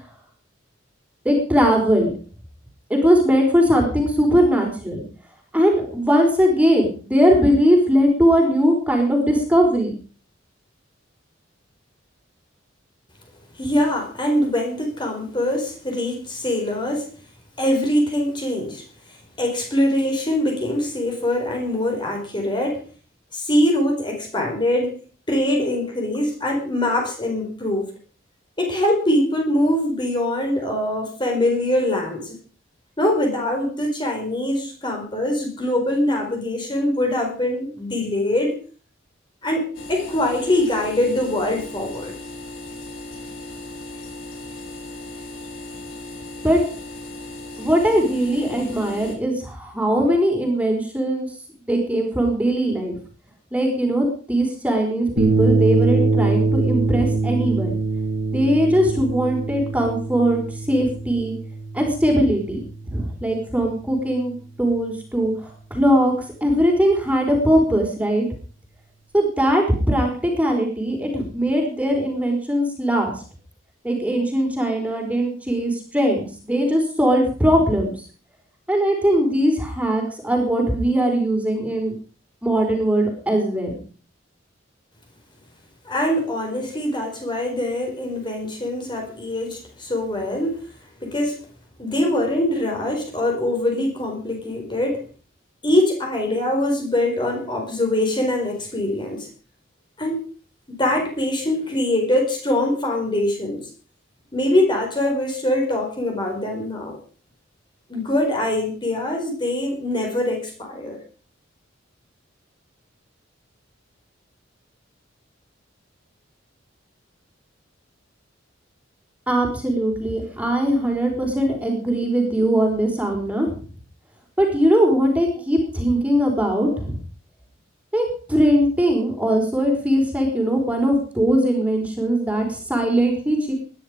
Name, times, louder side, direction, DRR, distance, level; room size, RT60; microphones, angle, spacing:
voice 1, 1.2-2.1 2.9-5.0 5.5-9.9 46.4-46.6 47.6-51.3 51.7-53.0 53.5-57.7 58.3-60.4 60.7-61.3 61.7-62.6 62.9-64.3 64.6-65.3 65.7-66.1 66.4-68.2 69.1-73.1 73.8-77.9 78.7-81.9 82.4-83.7 119.3-123.5 124.4-127.0 127.9-128.0 128.3-133.5, equal, 5° right, 1 dB, 4.7 m, -20 dB
voice 2, 13.5-17.1 17.6-22.8 23.3-25.0 25.3-27.9 28.6-32.4 33.0-38.6 39.4-42.1 85.8-90.6 91.0-91.5 91.8-95.1 95.6-99.3 100.0-100.2 100.7-103.7 104.3-107.0 107.9-111.0, left 1 dB, 25° left, 2 dB, 4.6 m, -23 dB
Box Freezer Loop, 39.7-49.2, left 2 dB, 90° left, 4.5 m, -37 dB
sound 1, 55.2-63.6, right 3 dB, 75° right, 3.6 m, -23 dB
20.0 x 11.5 x 5.2 m, 0.40 s
head